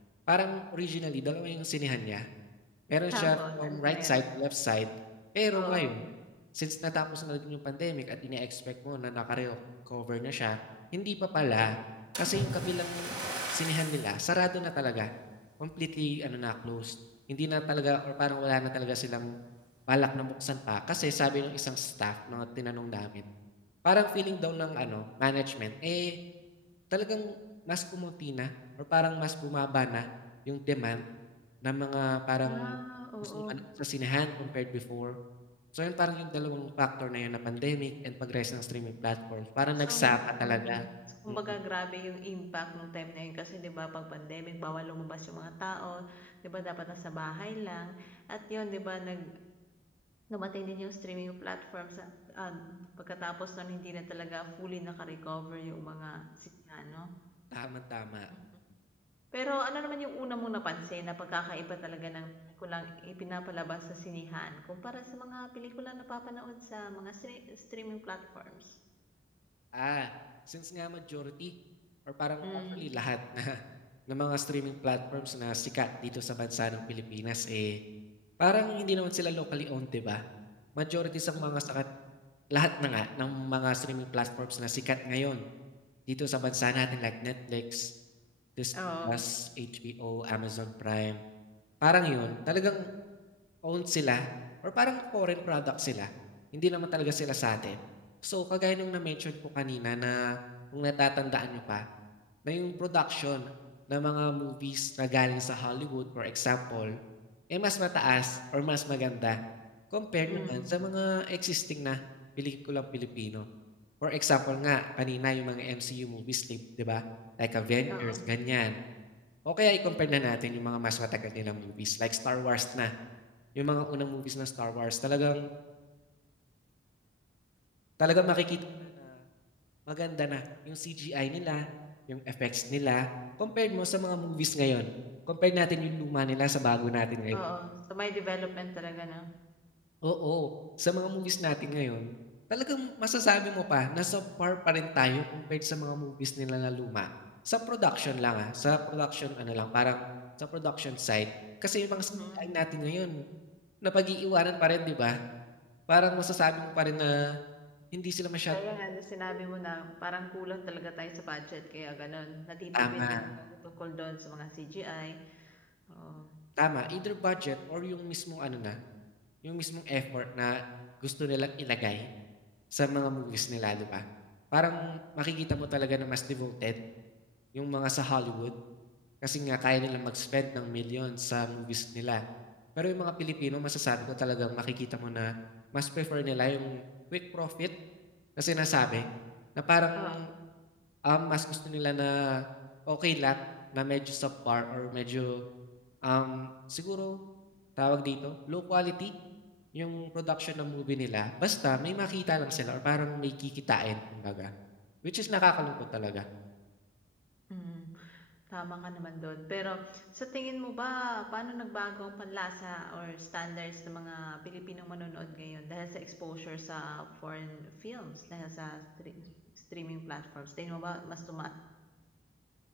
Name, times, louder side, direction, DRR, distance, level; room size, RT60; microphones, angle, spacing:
voice 1, 0.3-2.3 2.9-4.9 5.3-6.0 6.5-9.6 9.9-10.6 10.9-11.8 12.2-13.1 13.5-15.1 15.6-16.9 17.3-19.4 19.9-23.2 23.8-26.2 26.9-27.4 27.7-28.5 28.9-30.1 30.5-31.0 31.6-32.8 33.2-35.2 35.7-40.8 41.3-41.4 57.5-58.3 69.7-70.1 70.5-71.5 72.2-72.4 72.7-73.6 74.1-77.8 78.4-80.2 80.7-81.8 82.5-85.4 86.1-87.9 88.6-88.7 89.0-91.2 91.8-92.9 93.6-94.3 94.6-96.1 96.5-97.8 98.2-100.4 100.7-101.9 102.4-103.5 103.9-107.0 107.5-109.4 109.9-112.0 112.4-113.5 114.0-117.0 117.4-118.8 119.4-122.9 123.5-125.5 128.0-129.2 129.9-131.7 132.1-133.1 133.4-134.9 135.3-137.4 140.0-140.5 140.8-142.1 142.5-147.1 147.4-150.1 150.4-151.3 151.6-152.1 152.4-153.3 153.8-155.2 155.9-157.4 157.9-158.6 159.3-159.4 162.7-163.3 166.6-168.8 169.4-170.6 171.0-172.1 172.7-174.0 174.5-176.7 177.5-178.5 179.2-182.2 182.8-185.3 185.7-186.8 187.1-187.7 188.4-189.1 189.7-190.3 191.0-192.5 192.9-193.4 193.7-195.4 196.0-197.2 197.8-199.1 199.7-204.5 205.0-206.3, left 4 dB, 50° left, 11 dB, 0.8 m, -31 dB
voice 2, 3.1-4.2 5.5-6.0 32.4-33.6 39.9-40.1 40.4-40.9 41.2-49.3 50.3-57.1 58.3-58.4 59.3-68.8 72.4-72.9 81.4-81.7 88.7-89.1 110.3-110.7 117.9-118.2 137.3-139.3 152.1-152.5 158.5-166.3 190.0-190.2 207.5-219.3 219.7-221.5, left 1 dB, 10° left, 6 dB, 1.1 m, -41 dB
Splash splatter, 12.1-14.2 14.8-15.1 15.7-15.8, right 1 dB, 25° right, 2.9 m, -37 dB
14.5 x 7.2 x 9.8 m, 1.2 s
head